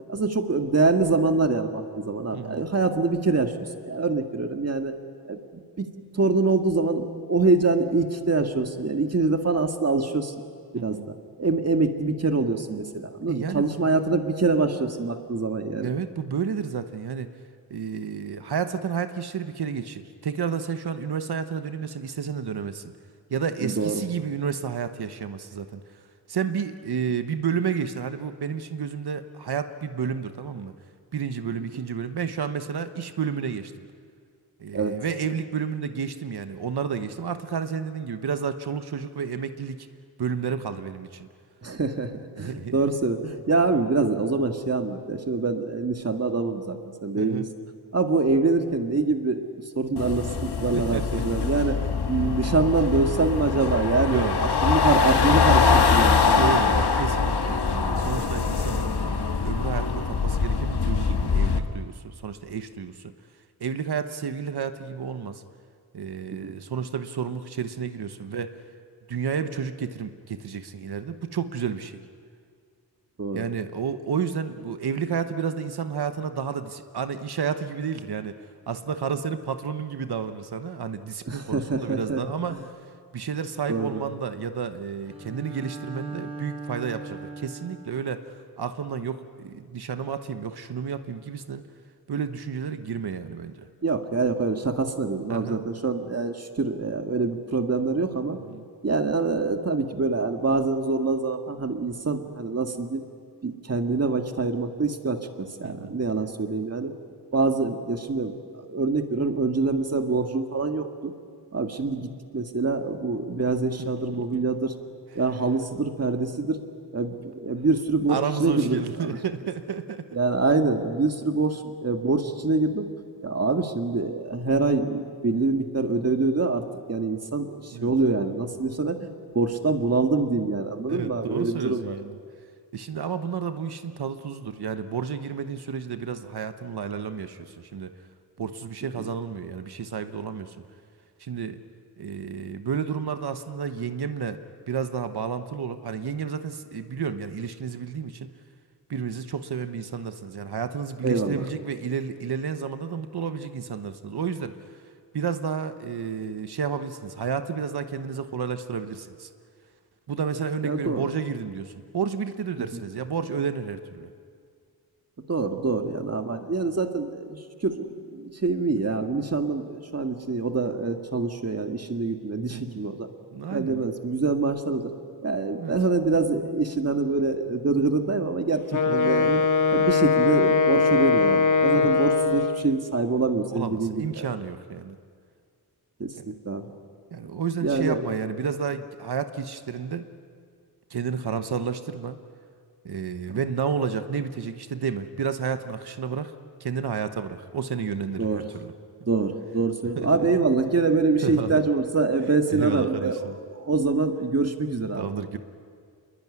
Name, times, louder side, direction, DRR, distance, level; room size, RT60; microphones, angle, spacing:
voice 1, 0.1-4.9 5.3-5.9 6.1-10.3 10.7-11.1 11.4-15.9 23.6-24.0 34.7-35.0 41.6-47.5 47.9-56.5 66.4-66.5 73.2-73.5 81.3-82.6 83.7-84.0 93.8-98.4 98.8-103.0 103.4-106.9 107.3-108.3 108.6-111.1 111.5-114.7 115.1-116.6 116.9-119.2 120.1-122.9 123.2-132.0 139.0-139.1 151.0-151.4 160.6-161.1 162.7-162.8 165.3-173.1 173.5-174.9 175.2-179.4 179.7-184.3 186.0-186.6 187.6-188.1 193.3-193.4 198.2-198.5 199.1-205.1, right 3 dB, 40° right, 7 dB, 1.9 m, -25 dB
voice 2, 2.3-2.6 10.7-11.1 13.3-13.8 15.8-17.3 17.7-22.9 23.3-25.8 26.3-30.7 31.1-33.9 34.6-39.9 40.2-41.3 42.4-42.8 47.2-47.5 50.7-51.2 54.1-54.4 56.2-63.1 63.6-65.4 65.9-68.5 69.1-72.0 73.3-78.3 78.7-82.6 83.1-91.6 92.1-93.7 95.3-95.6 98.5-98.6 105.6-105.9 114.1-114.2 118.1-120.1 127.7-127.9 130.9-132.2 132.7-137.9 138.4-140.6 141.2-141.6 142.0-144.4 144.7-148.3 148.9-154.5 155.1-159.3 160.1-164.1 172.5-172.8 173.3-173.9 175.6-175.7 178.9-179.1 181.7-181.9 183.5-185.0 186.2-186.3 187.1-190.1 190.9-192.2 192.8-196.3 196.6-198.7 200.0-200.1 201.2-201.6 202.5-203.4 204.9-205.4, right 7 dB, 85° right, 10 dB, 1.2 m, -31 dB
sound 1, 50.0-61.6, left 5 dB, 85° left, 1.7 m, -23 dB
Bowed string instrument, 85.0-88.2, right 3 dB, 15° right, 5.5 m, -39 dB
Wind instrument woodwind instrument, 178.7-182.7, left 4 dB, 50° left, 1.1 m, -21 dB
27.0 x 22.0 x 9.8 m, 2.1 s
wide cardioid pair, 125°, 38 cm